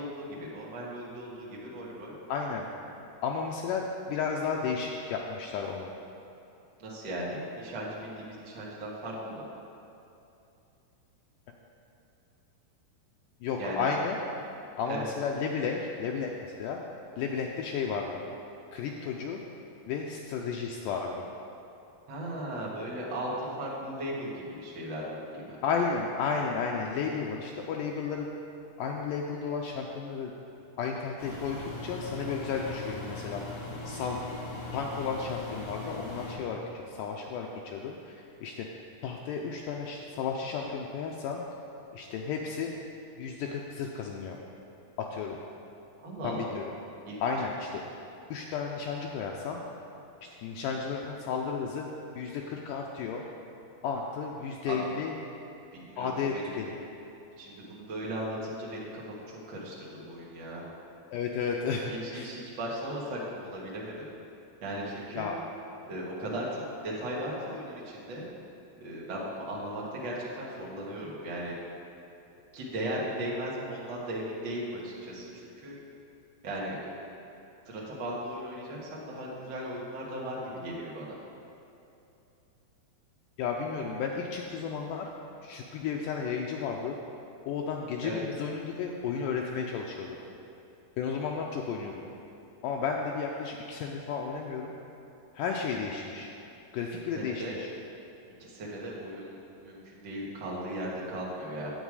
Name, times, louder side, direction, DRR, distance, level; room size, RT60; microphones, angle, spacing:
voice 1, 0.0-2.1 6.8-9.4 13.6-13.9 14.9-15.1 22.1-25.6 46.0-46.5 47.1-47.2 54.7-54.8 55.7-56.5 57.4-60.6 61.9-64.1 64.6-65.3 65.8-68.3 68.8-71.5 72.5-75.8 76.4-76.8 77.6-81.2 88.0-88.2 97.1-97.5 98.4-101.7, right 1 dB, 50° right, -5 dB, 1.5 m, -37 dB
voice 2, 2.3-2.7 3.2-5.9 13.4-14.2 14.8-16.3 16.6-16.8 17.2-18.2 18.7-19.4 19.9-21.2 25.6-28.3 28.8-30.3 30.8-33.4 33.8-34.2 34.7-38.7 39.0-41.4 41.9-42.7 43.2-44.4 45.0-45.4 46.2-46.6 47.2-47.8 48.3-49.6 50.2-51.9 52.1-53.2 53.8-55.1 56.0-56.8 61.1-62.3 65.1-65.3 83.4-85.1 85.4-87.0 87.4-90.2 91.0-92.1 92.6-94.7 95.3-96.3 96.7-97.7, left 5 dB, 90° left, 0 dB, 1.9 m, -33 dB
Engine, 31.2-36.3, left 2 dB, 45° left, 1.7 m, -40 dB
9.1 x 8.1 x 4.8 m, 2.8 s
omnidirectional pair, 4.3 m